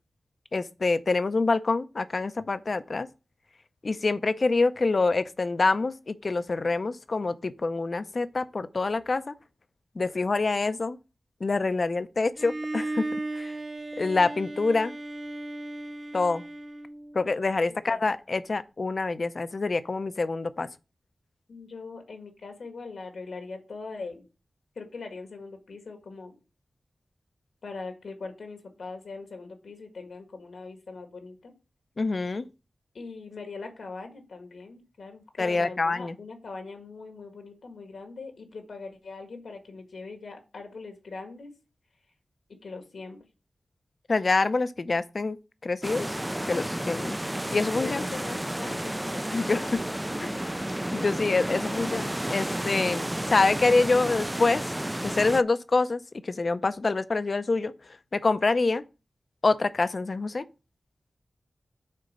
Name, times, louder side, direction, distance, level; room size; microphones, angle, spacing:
voice 1, 0.5-3.1 3.8-9.4 10.0-11.0 11.4-13.6 14.0-14.9 16.1-16.4 17.1-20.7 32.0-32.4 35.4-36.2 44.1-46.2 46.4-47.2 47.5-48.1 49.3-49.8 50.2-50.4 50.9-53.1 53.3-54.6 55.0-58.8 59.4-60.4, left 3 dB, 55° left, 0.5 m, -26 dB
Bowed string instrument, 12.4-17.4, right 2 dB, 50° right, 1.3 m, -36 dB
voice 2, 17.7-18.0 21.5-24.2 24.7-26.4 27.6-31.5 32.9-41.5 42.6-43.2 47.0-47.2 47.8-49.2 49.5-49.8 52.9-53.0, left 4 dB, 85° left, 1.6 m, -41 dB
Ambiance Wind Forest Moderate Loop Stereo, 45.8-55.4, right 1 dB, 10° right, 0.3 m, -31 dB
6.6 x 4.1 x 5.4 m
cardioid pair, 60°, 0 cm